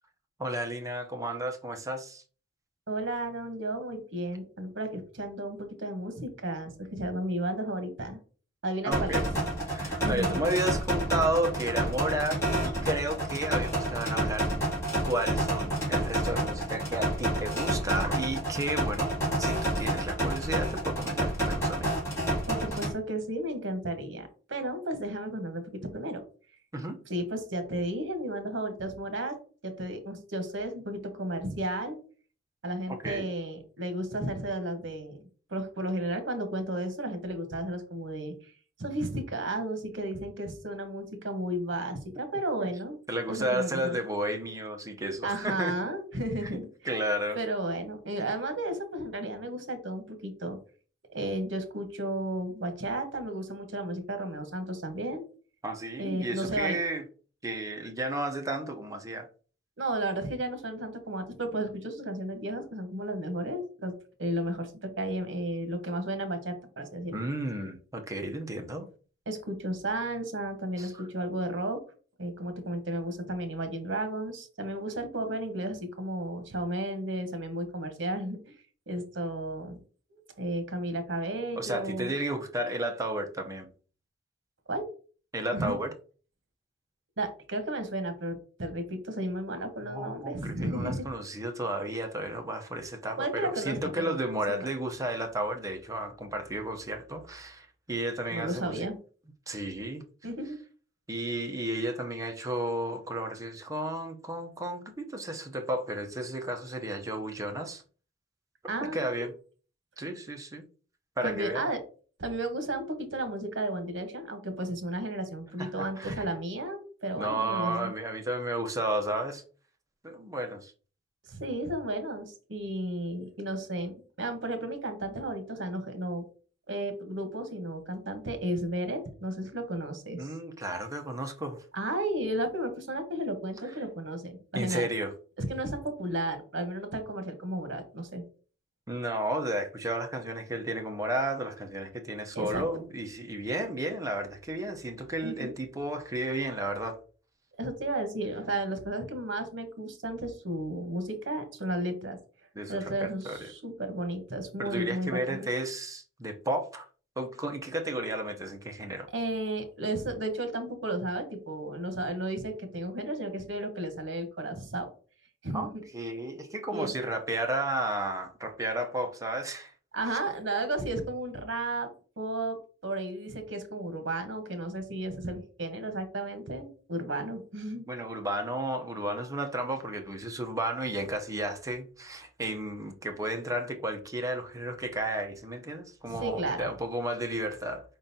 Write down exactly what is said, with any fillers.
Hola Lina, ¿cómo andas? ¿Cómo estás? Hola, Aaron, yo muy bien. Ando por aquí escuchando un poquito de música. Estoy escuchando mi banda favorita. ¿Adivina cuál Ok. es? A ver, tú me habías contado que era Mora y creo que habíamos quedado en hablar cuáles son el resto de música que a ti te gusta y que, bueno, si tú tienes la curiosidad te puedo comentar que me gusta a mí. Por supuesto que sí, me encantaría. Pero pues déjame contarte un poquito primero. Ujú. Sí, pues ya te dije, mi banda favorita es Morat. Ya te di- pues, yo sé, es un poquito comercial. A la Ok, gente le gusta hacerse de las de... Por, por lo general, cuando cuento de esto, a la gente le gusta hacerlos como de sofisticados y que dicen que es una música muy básica, pero bueno, te le eso gusta tiene dárselas de cosas. bohemios y que eso. Ajá. Claro. Pero bueno, eh, además de eso, pues en realidad me gusta de todo un poquito. Eh, yo escucho bachata, me gusta mucho la música de Romeo Santos también. Ah, sí, y Eh, no eso sé bailar. que, que ya no hace tanto como hacía. No, la verdad es que ya no suenan tanto como antes, pero pues escucho sus canciones viejas que son como las mejores, las- eh, lo mejorcito que hay, eh, lo que más suena en bachata, por así decirlo. Mmm, ok, te entiendo. Escucho salsa, también escucho algo de rock. Eh, como te comenté, me gusta también Imagine Dragons. También me gusta el pop en inglés, así como Shawn Mendes, también muy comercial. Esto, eh, Camila O sea, a ti te Cabello. tiene que gustar Ella Tower también. ¿Cuál? Ella Tower. Da- creo que me suena, pero te repito, soy muy mala con los No, nombres. creo que no la has conocido todavía, todavía no vas por esa etapa, Puede que la pero siento conozca, que a los de pero sí, Morat les no, gusta Ella Tower, de hecho han compartido concierto y ella también no lo hace música. sabía. Sí, y, y ella también ha hecho colaboraciones con, con, con grupitos esos de pop, pero este ese caso sería Joe Jonas. Creo que le queda Ah, bien. Sí, sí, sí, para que también, ah, veas. de- también me gusta un poquito la música de One Direction, aunque pues es una generación un poquito antes a la mía, pero No, bueno, no a sé. mí, a mí también me ha gustado, ¿sabes? Pero buenos. Sí, son buenos. Y, y no sé. Ah, por ejemplo, mi cantante favorito, o sea, no, no eh, grupo, sino cantante, es Beret. No sé si lo conoces. Mm, claro que lo conozco. Ay, es la primera persona que se lo cuento que lo conoce. En Imagina, serio. es que no es tan popular, al menos no tan comercial como Brad, no sé. No, o sea, he escuchado las canciones que él tiene con Morato, las canciones que tiene solo, Exacto. y, sí- y bien, bien, la verdad es que bien, siento que el, el Ujú. tipo escribe bien, la verdad. Eso te iba a decir, o sea, las cosas que más me gustan de su música son las letras. De su Las letras son repertorio. súper bonitas, Pero tú muy, dirías muy que Beret bacanas. es de pop, ¿o co- ¿en qué categoría lo metes? ¿En qué género? Eh, eso- de hecho, él tampoco lo sabe, tipo, él no sabe, él no dice que tenga un género, sino que escribe lo que le sale del corazón. Ok, es que Y como si es, rapeara, rapeara pop, ¿sabes? ajá, nada, algo así, es como un rap, pop, por ahí dice que es como urbano, que no sé si ese es el género exactamente, urbano. Bueno, urbano, urbano es una trampa porque tú dices urbano y ya encasillaste en que puede entrar de cualquiera de los géneros que cae ahí, ¿sí me entiendes? Sí, Como te da un claro. poco más de libertad.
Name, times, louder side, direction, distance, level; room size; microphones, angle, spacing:
voice 1, 0.4-2.2 8.8-9.2 9.7-14.5 15.1-19.1 19.4-21.9 26.7-27.0 32.9-33.3 41.9-42.0 42.6-42.7 43.1-45.7 46.4-46.6 46.8-47.4 55.6-57.0 57.4-59.3 67.1-68.9 70.8-70.9 81.6-83.7 85.3-85.9 89.9-98.9 99.5-100.0 101.1-107.8 108.9-109.3 110.0-110.6 111.2-111.7 115.6-116.3 117.2-119.4 120.0-120.7 130.2-131.6 134.5-135.1 138.9-147.0 152.6-153.5 154.6-156.9 157.2-159.1 165.5-169.7 177.9-187.8, right 1 dB, 20° right, 0.7 m, -33 dB
voice 2, 2.9-8.2 8.6-9.5 9.9-10.4 22.5-26.2 27.1-29.4 29.6-32.0 32.6-35.2 35.5-38.5 38.8-43.0 43.3-44.0 45.2-46.7 47.3-50.6 51.1-55.3 56.0-56.8 59.8-63.9 64.2-67.2 69.3-71.8 72.2-78.4 78.9-79.8 80.1-82.1 84.7-84.9 85.5-85.8 87.2-91.0 93.2-94.7 98.3-99.0 100.2-100.6 108.7-109.3 111.2-111.8 112.2-117.9 121.3-126.2 126.7-130.3 131.7-134.8 135.4-138.2 142.3-142.6 145.2-145.5 147.6-152.2 152.7-155.4 159.1-164.9 165.4-165.8 166.7-166.9 169.9-171.9 172.2-172.6 172.8-177.8 186.1-186.7, right 1 dB, 75° right, 1.0 m, -33 dB
sound 1, 8.9-22.9, right 1 dB, 15° left, 2.3 m, -29 dB
4.8 x 3.8 x 2.7 m
head